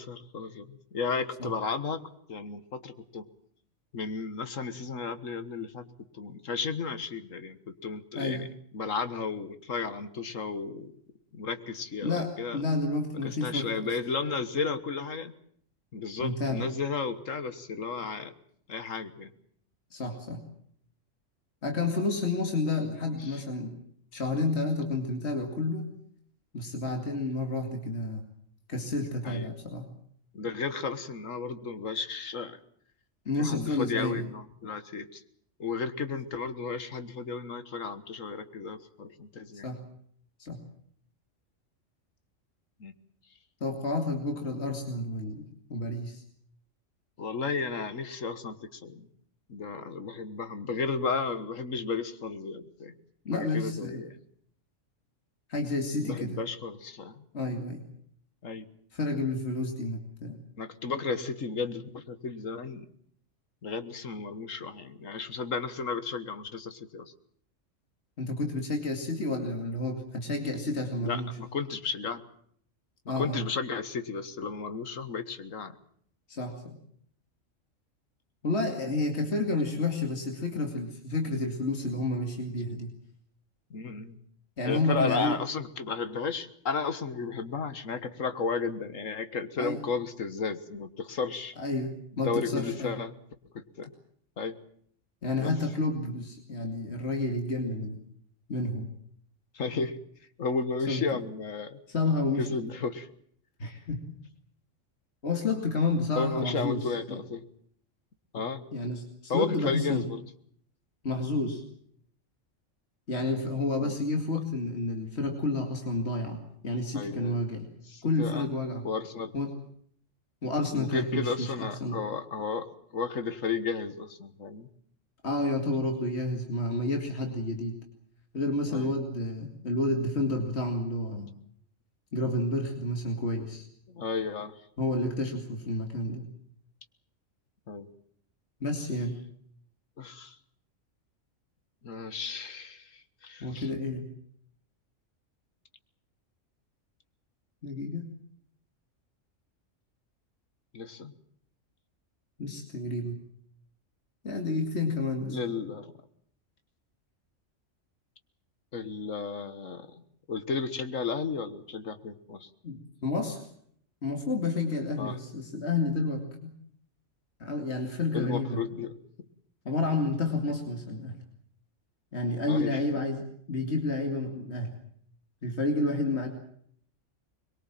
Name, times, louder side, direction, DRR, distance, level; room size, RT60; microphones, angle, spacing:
voice 1, 0.0-2.0 2.3-3.3 3.9-5.9 6.1-8.5 8.7-10.9 11.3-12.6 13.2-15.3 15.9-18.3 18.7-19.3 23.2-23.4 29.2-29.6 30.3-32.6 33.4-35.2 35.6-39.7 42.8-42.9 47.2-49.1 49.5-53.0 53.3-54.2 56.0-57.3 58.4-58.7 60.6-62.9 63.6-67.1 71.0-72.2 73.2-75.7 79.5-79.6 83.7-84.2 84.6-91.6 92.2-93.1 93.5-93.9 94.4-94.6 95.4-95.5 99.5-100.0 100.4-101.8 102.4-103.1 106.2-107.4 108.3-108.7 109.3-110.2 113.8-114.0 116.9-117.4 117.9-118.5 118.8-119.3 120.4-124.7 128.7-128.9 133.9-134.6 137.7-137.9 140.0-140.4 141.8-143.7 150.7-151.1 155.3-155.9 158.7-160.0 160.3-162.5 165.0-165.2 168.1-169.0 172.5-172.8, left 5 dB, 80° left, 11 dB, 1.9 m, -33 dB
voice 2, 12.0-13.6 16.2-16.7 19.9-20.4 21.6-23.7 24.1-25.9 26.5-28.2 28.7-29.9 33.3-34.2 39.6-39.8 40.4-40.6 43.6-45.4 45.7-46.2 53.2-54.0 55.5-56.4 57.3-57.8 58.9-60.4 68.2-71.3 73.1-73.4 76.3-76.7 78.4-82.9 84.6-85.4 89.6-89.8 91.6-92.9 95.2-98.0 98.5-98.9 100.9-101.0 101.9-102.6 103.6-104.0 105.2-107.2 108.7-110.0 111.0-111.6 113.1-117.7 118.0-118.8 119.3-119.6 120.4-122.0 125.2-127.7 128.3-131.3 132.1-133.7 134.8-136.3 138.6-139.1 143.4-144.1 147.6-148.1 152.4-153.2 154.2-155.4 162.6-163.4 164.0-166.5 167.4-168.6 169.6-171.2 172.1-174.7 175.4-176.3, left 2 dB, 55° left, 3 dB, 2.7 m, -30 dB
22.5 x 22.5 x 7.5 m, 0.65 s
omnidirectional pair, 1.3 m